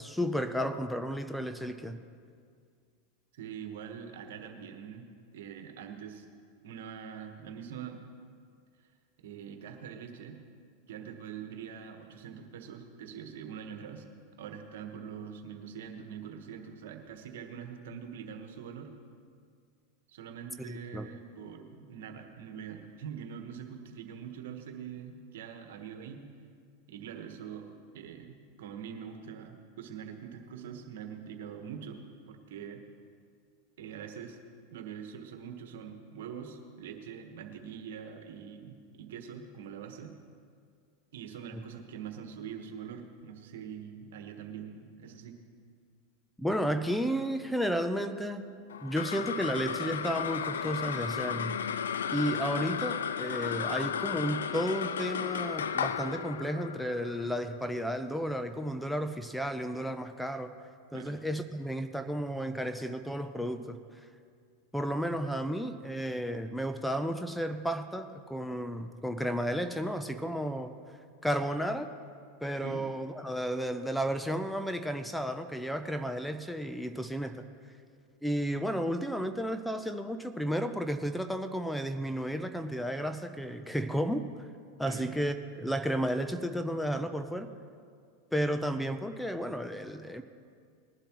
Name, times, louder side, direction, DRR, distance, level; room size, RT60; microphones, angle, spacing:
voice 1, 0.0-2.0 20.6-21.1 41.5-41.6 46.4-48.5 48.8-51.6 52.1-60.5 60.9-63.8 64.7-70.7 71.2-71.9 72.4-77.4 78.2-84.2 84.8-87.5 88.3-90.2, equal, 5° left, 9 dB, 0.7 m, -33 dB
voice 2, 3.3-5.1 5.3-6.2 6.6-8.0 9.2-10.4 10.9-14.1 14.4-18.9 20.1-26.2 26.9-27.7 27.9-32.8 33.8-34.4 34.7-40.1 41.1-45.4 60.9-61.2 72.6-72.8 84.8-85.1, right 7 dB, 70° right, 5 dB, 1.4 m, -44 dB
sound 1, 48.7-59.3, left 7 dB, 80° left, 0.4 m, -34 dB
20.0 x 11.5 x 3.1 m, 2.1 s
hypercardioid pair, 95°, 0 cm